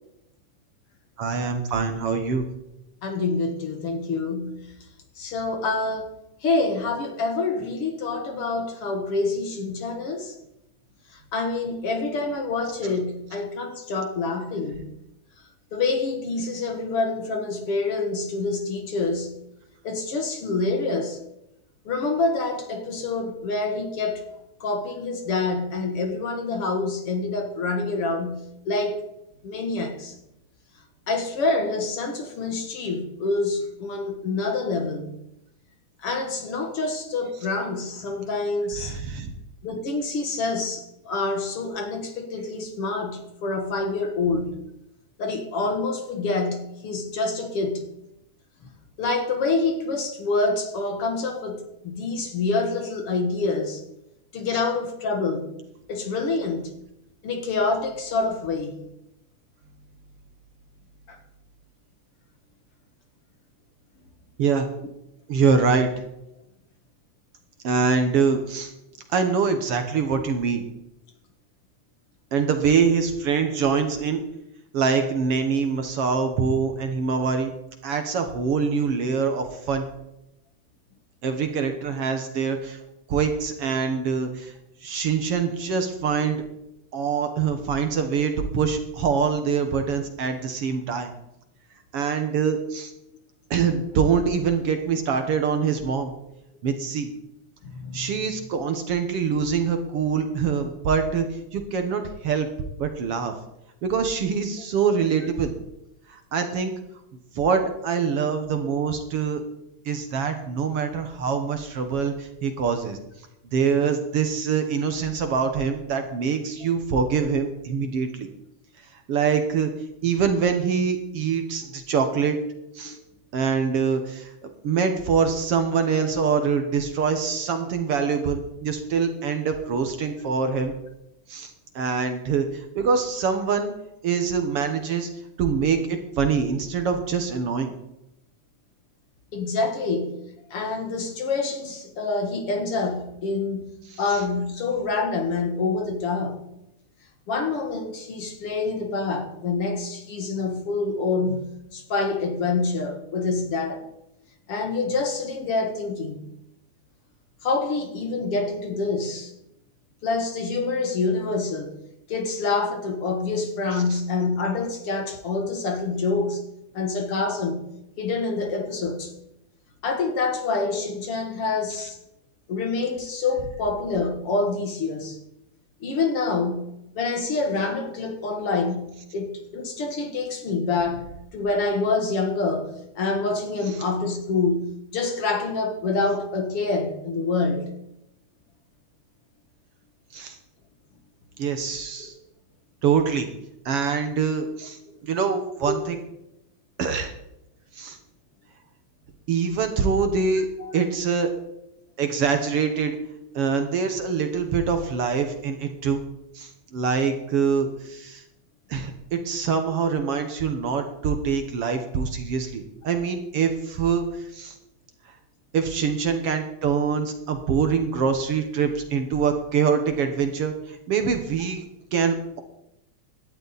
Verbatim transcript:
I am fine. How are you? I'm doing good too, thank you. So, uh, hey, have you ever really thought about how crazy Shinchan is? I mean, every time I watch it, I can't stop laughing. The way he teases everyone from his parents to his teachers, it's just hilarious. Remember that episode where he kept copying his dad and everyone in the house ended up running around like maniacs? I swear his sense of mischief was on another level. And it's not just the pranks, sometimes the things he says are so unexpectedly smart for a five year old that you almost forget he's just a kid. Like the way he twists words or comes up with these weird little ideas to get out of trouble. It's brilliant in a chaotic sort of way. Yeah, you're right. And uh, I know exactly what you mean. And the way his friend joins in, like Neni, Masao, Bo, and Himawari, adds a whole new layer of fun. Every character has their quirks, and uh, Shinshan just find all uh, finds a way to push all their buttons at the same time. And uh, don't even get me started on his mom, Mitzi. She is constantly losing her cool, uh, but you cannot help but laugh because she is so relatable. I think what I love the most uh, is that no matter how much trouble he causes, there's this uh, innocence about him that makes you forgive him immediately. Like uh, even when he eats the chocolate and uh, meant for someone else or uh, destroys something valuable, you still end up roasting for him. And uh, because someone is uh, manages to make it funny instead of just annoying. Exactly. And the situations uh, he ends up in are so random and over the top. One moment he's playing in the park, the next he's in a full on spy adventure with his dad. And you're just sitting there thinking, how did he even get into this? Plus, the humor is universal. Kids laugh at the obvious pranks, and adults catch all the subtle jokes and sarcasm hidden in the episodes. I think that's why Shinchan has remained so popular all these years. Even now, when I see a random clip online, it instantly takes me back to when I was younger and watching him after school, just cracking up without a care in the world. Yes, totally. And uh, you know one thing, even though the it's uh, exaggerated, uh, there's a little bit of life in it too. Like uh, it somehow reminds you not to take life too seriously. I mean, if uh, if Shinshan can turns a boring grocery trips into a chaotic adventure, maybe we can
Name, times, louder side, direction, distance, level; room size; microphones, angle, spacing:
voice 1, 1.2-2.5 38.8-39.3 64.4-64.7 65.3-65.9 67.6-68.7 69.1-70.6 72.3-74.2 74.7-77.5 77.8-79.9 81.2-82.8 83.1-84.5 84.8-86.4 86.9-91.1 91.9-92.9 93.5-96.1 96.6-97.1 97.9-101.3 101.5-102.5 102.8-103.3 103.8-105.5 106.1-106.7 107.4-109.4 109.9-113.0 113.5-118.3 119.1-119.7 120.0-122.4 122.8-123.0 123.3-130.7 131.3-133.7 134.0-135.1 135.4-137.7 144.1-144.2 190.1-190.4 191.4-192.1 192.8-193.3 193.7-196.0 196.8-197.1 197.8-198.0 199.3-200.5 200.7-201.3 202.0-203.0 203.4-206.0 206.3-208.2 208.7-214.0 214.3-214.5 215.5-221.6 221.9-222.4, right 6 dB, 60° right, 2.0 m, -24 dB
voice 2, 3.0-4.7 5.2-6.1 6.4-10.4 11.1-14.9 15.7-19.3 19.8-21.2 21.9-24.3 24.6-29.0 29.4-30.1 31.1-35.1 36.0-39.0 39.6-44.6 45.2-47.9 49.0-53.8 54.3-55.5 55.9-56.7 57.2-58.8 61.1-61.2 97.6-98.3 104.5-104.6 122.8-123.0 139.3-140.2 140.5-143.7 144.0-146.4 147.3-151.5 151.7-153.9 154.5-156.3 157.4-159.3 160.0-161.8 162.1-166.4 166.7-167.6 168.0-169.1 169.8-172.0 172.5-175.2 175.8-176.7 177.0-187.7 192.0-192.1 195.7-195.8 200.6-200.8 205.7-205.8 216.1-216.2, left 3 dB, 55° left, 2.2 m, -26 dB
17.5 x 12.0 x 4.1 m
omnidirectional pair, 3.3 m